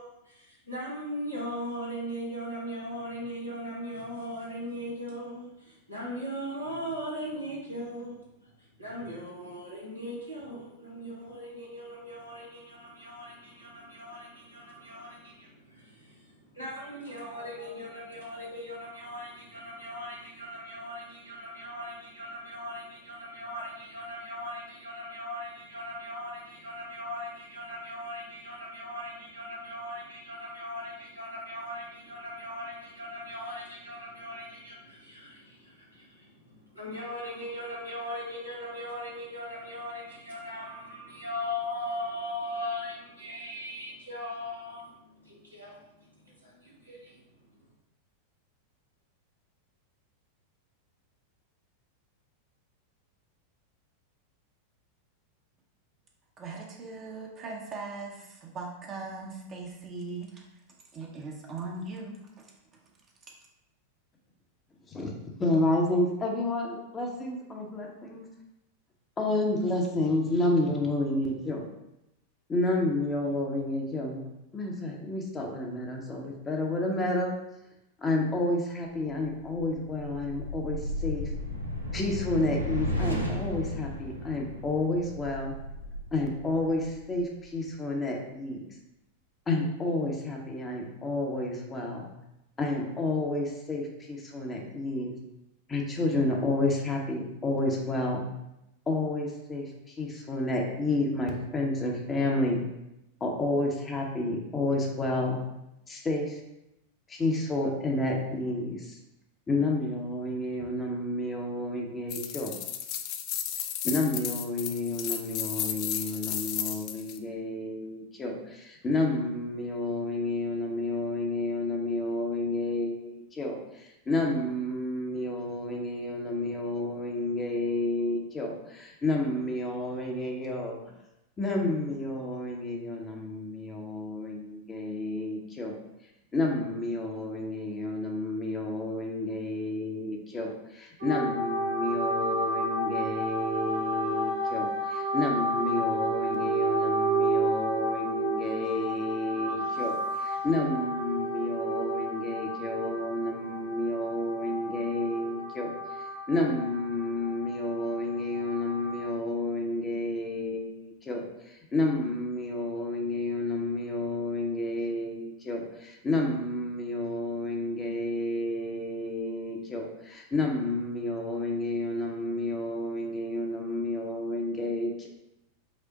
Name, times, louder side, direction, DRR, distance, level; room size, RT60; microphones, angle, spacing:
voice 1, 0.0-8.3 8.6-45.8 46.2-47.5, equal, 90° left, -6 dB, 1.3 m, -39 dB
voice 2, 56.4-60.4 60.9-62.5, right 3 dB, 30° right, 0 dB, 0.8 m, -39 dB
voice 3, 65.4-68.2 69.2-71.7 72.5-74.2 74.5-77.3 78.0-81.3 81.9-85.5 86.1-88.7 89.5-92.1 92.6-95.1 95.7-98.2 98.9-102.6 103.2-105.4 105.9-106.4 107.1-109.0 109.5-112.5 113.8-130.8 131.4-135.8 136.3-175.1, left 2 dB, 20° left, 0 dB, 0.8 m, -30 dB
sound 1, 79.4-87.5, left 1 dB, 85° right, 0.7 m, -34 dB
sound 2, 112.1-117.2, left 10 dB, 40° left, 0.3 m, -34 dB
sound 3, 141.0-159.1, right 1 dB, 65° right, 0.9 m, -31 dB
5.1 x 2.1 x 3.9 m, 0.88 s
figure-of-eight pair, 90°, 0 cm